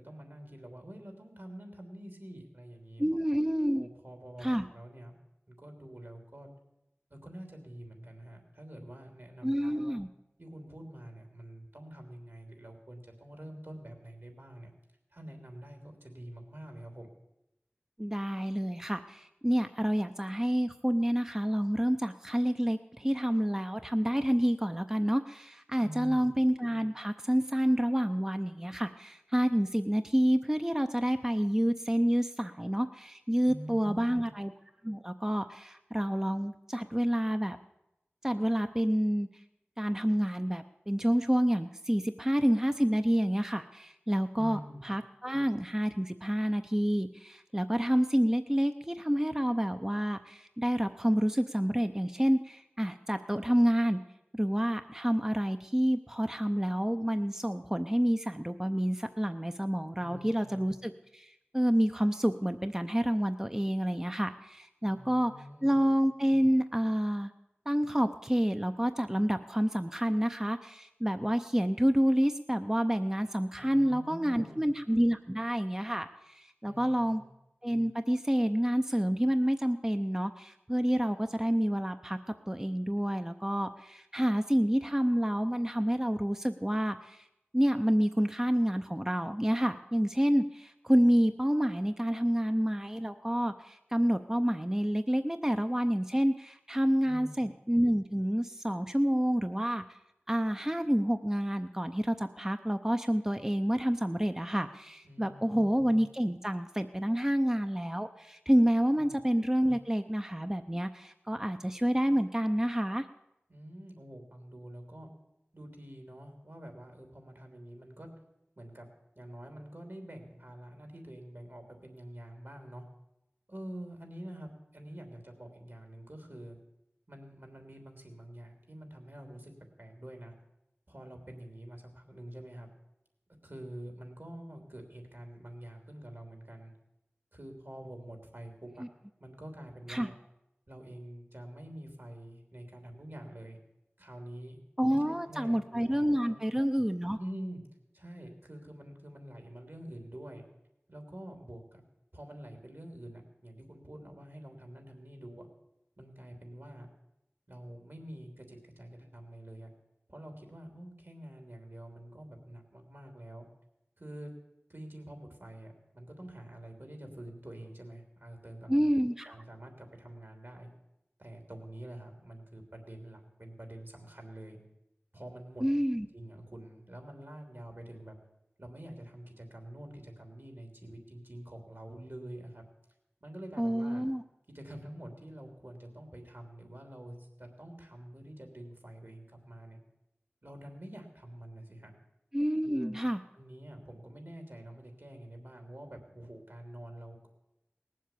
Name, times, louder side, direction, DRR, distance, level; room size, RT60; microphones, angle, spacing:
voice 1, 0.0-3.0 3.7-5.2 5.5-6.5 7.1-10.0 10.4-14.7 15.1-17.1 25.8-26.3 33.4-34.2 44.3-44.8 60.0-60.7 64.8-65.7 73.6-74.6 76.6-77.3 97.0-97.5 105.0-105.7 108.9-109.1 113.5-115.1 115.5-118.1 118.6-118.9 119.1-122.8 123.5-126.6 127.1-129.5 129.8-130.3 130.9-132.7 133.4-136.7 137.3-138.8 139.2-140.2 140.7-143.6 144.0-144.6 144.9-146.4 147.1-147.6 147.9-150.4 150.9-151.8 152.1-155.5 156.0-156.9 157.5-159.7 160.1-163.5 164.0-164.3 164.7-168.9 169.2-170.7 171.2-174.6 175.1-175.6 176.1-178.2 178.6-182.7 183.2-184.0 184.5-189.8 190.4-191.9 192.6-192.9 193.3-197.3, right 1 dB, 65° right, 4 dB, 3.1 m, -46 dB
voice 2, 3.0-3.9 4.4-4.7 9.4-10.1 18.0-34.5 34.8-37.6 38.2-39.3 39.8-44.6 44.8-54.0 54.3-65.3 65.6-67.3 67.7-77.2 77.6-82.2 82.5-87.3 87.5-99.8 100.3-113.0 139.9-140.1 144.8-147.2 168.7-169.3 175.6-176.1 183.6-184.2 192.3-193.2, equal, 15° right, 8 dB, 0.6 m, -28 dB
18.5 x 7.5 x 8.4 m, 0.87 s
wide cardioid pair, 40°, 4 cm